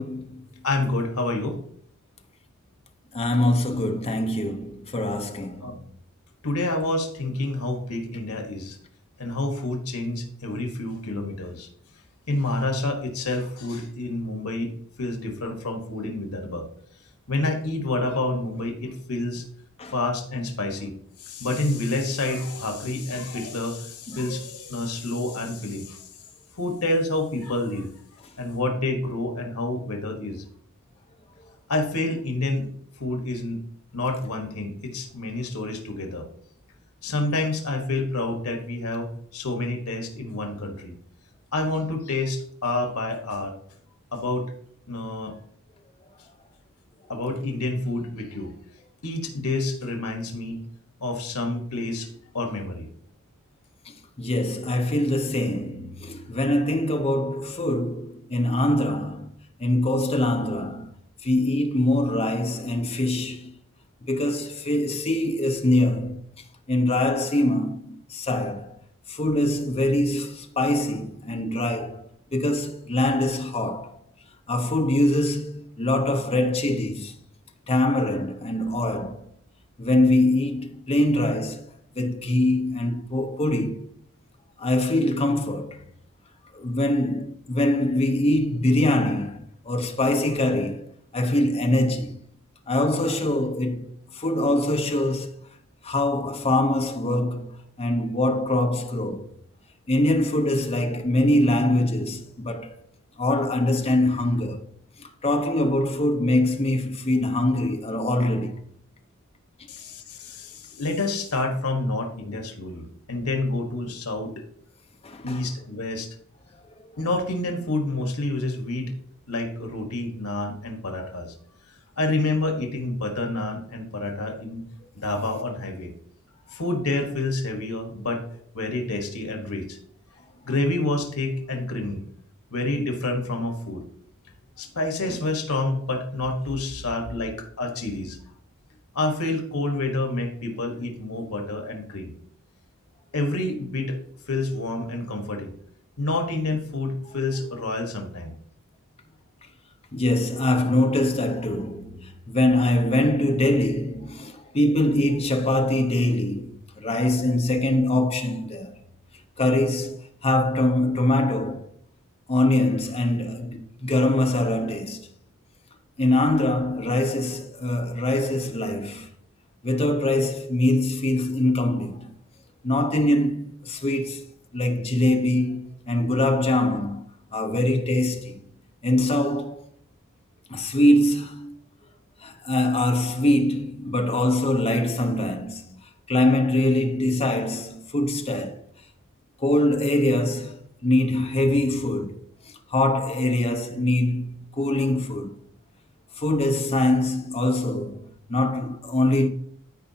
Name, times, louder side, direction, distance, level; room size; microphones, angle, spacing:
voice 1, 0.0-0.5 3.1-5.9 19.8-19.9 24.1-24.2 53.9-59.3 59.6-60.9 61.2-63.5 64.1-66.2 66.7-68.8 69.1-74.0 74.5-77.1 77.7-79.3 79.8-81.7 82.0-84.0 84.6-85.8 86.5-92.2 92.7-95.3 95.8-99.3 99.9-102.7 103.2-104.6 105.0-108.6 115.0-115.4 149.9-158.8 159.4-161.7 162.3-165.1 166.0-169.1 169.6-172.1 172.6-174.2 174.5-177.0 177.3-178.4 178.8-179.6 180.5-181.5 182.2-185.8 186.1-188.6 189.4-192.2 192.7-195.3 196.2-199.3, left 1 dB, 30° left, 0.8 m, -23 dB
voice 2, 0.6-1.6 5.6-5.7 6.4-8.8 9.2-11.7 12.3-14.7 15.0-16.7 17.3-19.4 19.9-26.0 26.5-27.9 28.4-30.4 31.7-32.7 33.0-33.6 33.9-36.3 37.0-41.0 41.5-43.5 44.1-44.5 44.9-45.3 47.1-48.5 49.0-50.6 51.0-52.9 109.7-114.3 115.2-116.1 117.0-118.9 119.3-121.3 122.0-124.6 125.0-125.9 126.5-128.2 128.5-129.8 130.4-132.1 132.5-133.8 134.6-138.2 138.9-142.1 143.1-144.0 144.3-145.5 146.0-148.3, left 2 dB, 85° left, 1.4 m, -28 dB
12.5 x 4.7 x 2.8 m
head